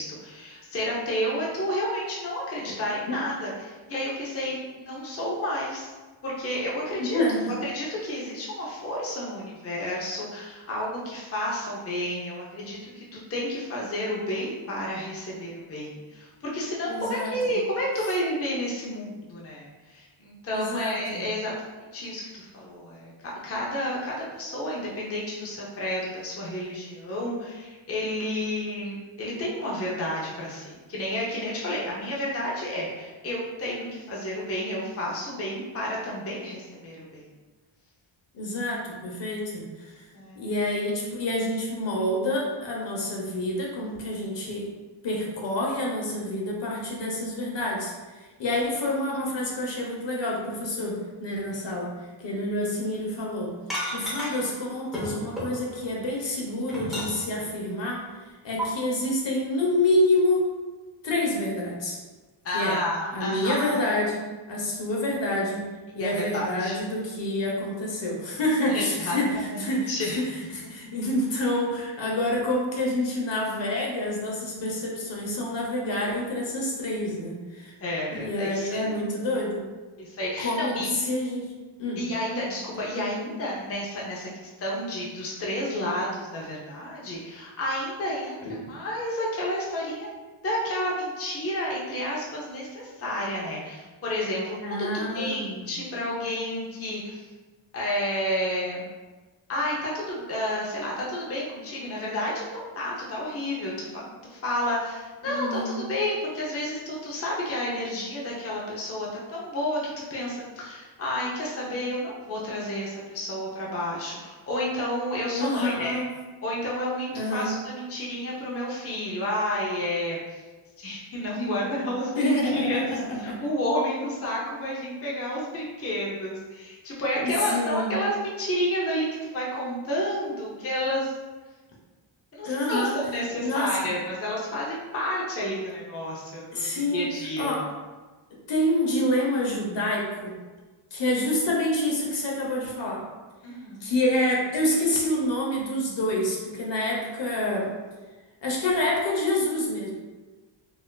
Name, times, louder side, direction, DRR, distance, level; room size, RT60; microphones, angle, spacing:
voice 1, 0.0-5.9 6.2-7.2 7.7-21.5 21.9-37.2 40.1-40.4 62.4-63.7 66.0-66.8 68.7-70.2 77.8-79.0 80.0-80.9 82.0-90.1 90.4-97.2 97.7-98.9 99.5-116.0 116.4-120.4 120.8-131.1 132.3-137.6 143.4-143.9, left 1 dB, 30° left, -4 dB, 0.6 m, -31 dB
voice 2, 7.0-7.6 16.9-17.6 20.5-21.2 38.3-40.0 40.3-44.6 45.0-51.9 52.2-53.5 53.9-58.0 58.4-60.4 61.0-62.0 62.5-62.8 63.1-65.7 65.9-77.7 78.1-79.6 80.4-81.5 81.8-82.0 88.4-88.5 94.6-95.7 105.2-105.8 115.3-116.1 117.1-117.5 122.2-123.4 127.2-128.1 132.4-133.0 133.4-133.9 136.5-137.1 137.4-137.6 138.5-140.3 140.9-143.0 143.8-147.7 148.4-149.9, left 1 dB, 65° left, -2 dB, 0.8 m, -27 dB
sound 1, 53.7-54.6 54.9-55.9 56.3-57.4 58.6-58.7, equal, ahead, 0.8 m, -32 dB
4.1 x 2.5 x 2.3 m, 1.3 s
wide cardioid pair, 135°, 48 cm